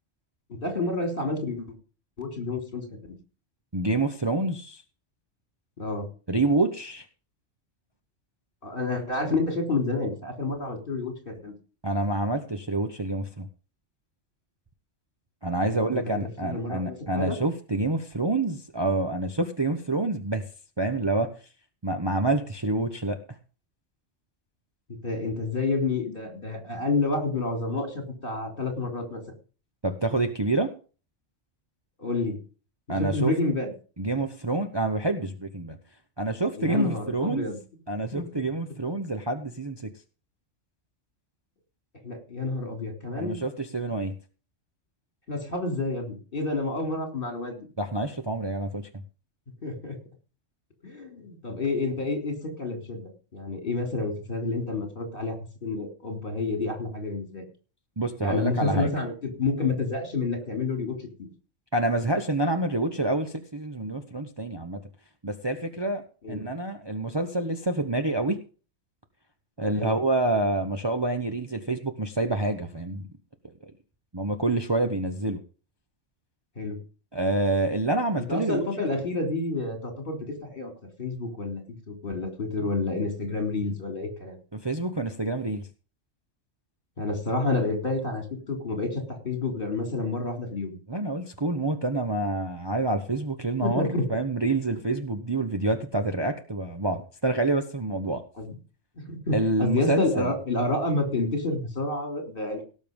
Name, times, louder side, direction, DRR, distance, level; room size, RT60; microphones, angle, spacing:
voice 1, 0.5-1.7 2.2-2.8 5.8-6.1 8.6-11.5 15.6-17.4 24.9-29.2 32.0-32.4 33.0-33.7 36.6-37.6 38.1-38.4 42.0-43.4 45.3-47.6 49.6-50.0 50.8-53.0 53.3-57.4 58.2-61.3 66.2-66.4 69.6-69.9 76.6-76.8 78.2-80.7 81.0-84.4 87.0-90.8 93.6-94.1 98.4-98.5 99.0-102.6, left 3 dB, 45° left, 4 dB, 3.7 m, -29 dB
voice 2, 3.7-4.8 6.3-7.0 11.8-13.5 15.4-20.5 20.8-21.3 21.8-23.2 29.8-30.7 32.9-33.3 34.0-35.8 36.2-37.5 37.9-39.9 43.2-44.1 47.8-48.9 58.0-58.9 61.7-64.8 65.2-68.4 69.6-73.0 74.1-75.4 77.1-78.6 84.5-85.7 90.9-98.2 99.3-100.3, right 2 dB, 20° right, 5 dB, 0.9 m, -27 dB
18.0 x 6.5 x 5.3 m, 0.36 s
omnidirectional pair, 1.3 m